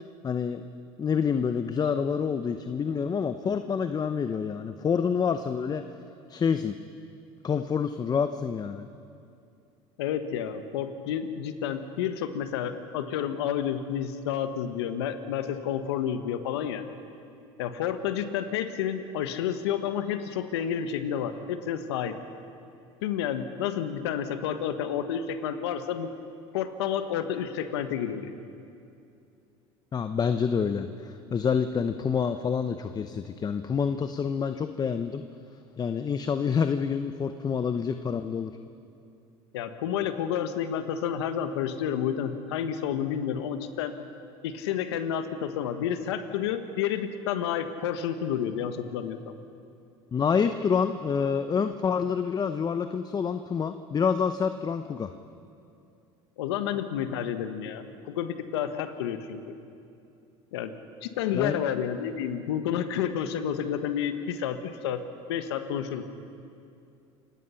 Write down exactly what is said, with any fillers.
Hani ne bileyim böyle güzel arabaları olduğu için bilmiyorum ama Ford bana güven veriyor yani. Ford'un varsa böyle şeysin, konforlusun, rahatsın yani. Evet ya, Ford cidden birçok, mesela atıyorum Audi biz rahatız diyor, Mercedes konforluyuz diyor falan ya. Ya Ford'da cidden hepsinin aşırısı yok ama hepsi çok dengeli bir şekilde var. Hepsine sahip. Tüm yani nasıl bir tane mesela kulaklık alırken orta üst segment varsa Ford tam olarak orta üst segmente giriyor. Ha, bence de öyle. Özellikle hani Puma falan da çok estetik. Yani Puma'nın tasarımını ben çok beğendim. Yani inşallah ileride bir gün Ford Puma alabilecek param da olur. Ya Puma ile Kuga arasındaki ben tasarımı her zaman karıştırıyorum. O yüzden hangisi olduğunu bilmiyorum ama cidden ikisinin de kendine has bir tasarım var. Biri sert duruyor, diğeri bir tık daha naif, Porsche'lusu duruyor. Yanlış hatırlamıyorsam. Naif duran, e, ön farları biraz yuvarlakımsı olan Puma, biraz daha sert duran Kuga. O zaman ben de Puma'yı tercih ederim ya. Kuga bir tık daha sert duruyor çünkü. Yani cidden güzel var yani, ne diyeyim. Bu konu hakkında konuşacak olsak zaten bir, bir saat, üç saat, beş saat konuşuruz.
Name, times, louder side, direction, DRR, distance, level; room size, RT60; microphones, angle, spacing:
voice 1, 0.2-0.6 1.0-5.8 6.3-6.8 7.4-8.9 29.9-35.2 35.8-38.5 50.1-55.1 61.3-61.6, left 6 dB, 30° left, 9 dB, 0.8 m, -27 dB
voice 2, 10.0-16.8 17.6-22.1 23.0-26.1 26.5-28.4 39.5-43.9 44.4-49.2 56.4-59.5 60.5-60.7 61.0-65.0 65.3-66.0, left 9 dB, 85° left, 9 dB, 1.4 m, -30 dB
28.5 x 17.5 x 5.8 m, 2.6 s
supercardioid pair, 95°, 13 cm